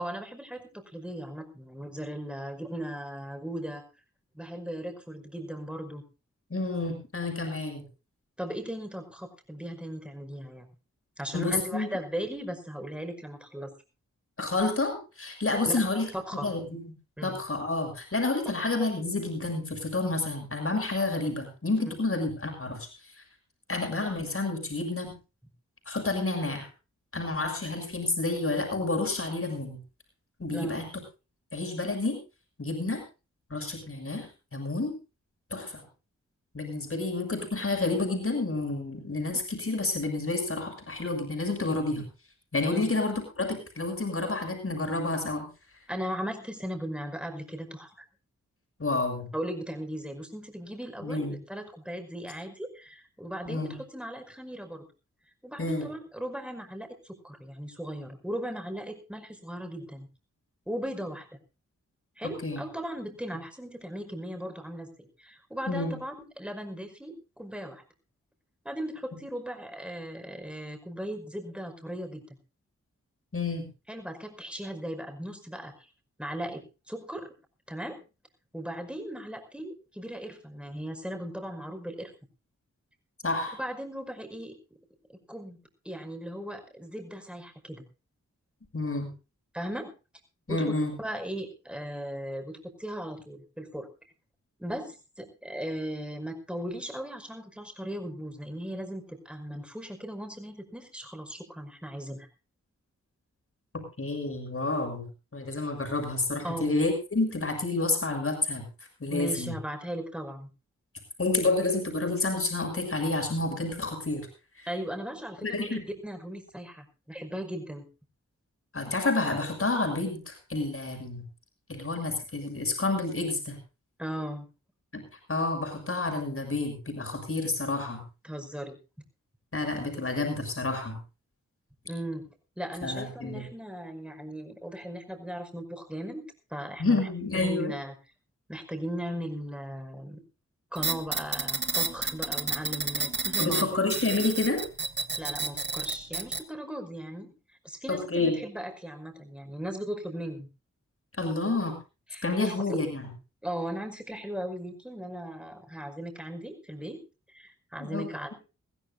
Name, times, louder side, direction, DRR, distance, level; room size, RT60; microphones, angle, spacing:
voice 1, 0.0-3.8 4.3-6.0 8.4-10.7 11.2-13.7 15.6-15.8 16.1-16.5 17.2-17.4 30.5-30.8 42.7-42.9 45.9-48.1 49.3-54.8 55.4-60.1 60.7-61.3 62.2-64.9 65.2-67.8 68.7-72.4 73.9-75.9 76.2-77.3 77.7-78.0 78.5-82.1 83.6-84.6 85.3-85.6 85.8-87.9 89.5-89.9 90.5-93.9 94.6-102.3 106.4-106.7 109.1-110.5 114.7-117.8 124.0-124.5 128.2-128.8 131.8-132.3 132.6-136.2 136.5-137.0 137.4-137.9 138.5-140.2 140.7-143.7 145.2-147.3 147.6-150.5 152.1-152.8 153.4-157.0 157.3-158.3, equal, 5° right, 5 dB, 5.4 m, -37 dB
voice 2, 6.5-7.8 11.3-11.9 14.4-16.9 17.2-22.9 23.7-25.2 25.9-26.7 27.1-29.8 30.4-30.9 31.5-32.2 32.6-33.0 33.5-34.9 35.5-35.8 36.5-42.1 42.5-45.5 48.8-49.3 51.0-51.4 53.5-53.8 55.6-55.9 62.2-62.6 65.7-66.0 73.3-73.7 83.2-83.6 88.7-89.1 90.5-90.9 103.7-108.7 109.0-109.6 111.2-114.3 114.6-114.7 115.4-115.8 118.7-121.2 121.7-123.6 124.9-128.0 129.5-131.0 132.8-133.5 136.8-137.7 143.4-144.6 147.9-148.4 151.2-151.7 152.2-153.1 157.8-158.3, left 2 dB, 50° left, 3 dB, 6.7 m, -29 dB
sound 1, 140.8-146.4, right 4 dB, 35° right, 1.6 m, -31 dB
22.0 x 15.0 x 2.7 m, 0.31 s
cardioid pair, 55°, 30 cm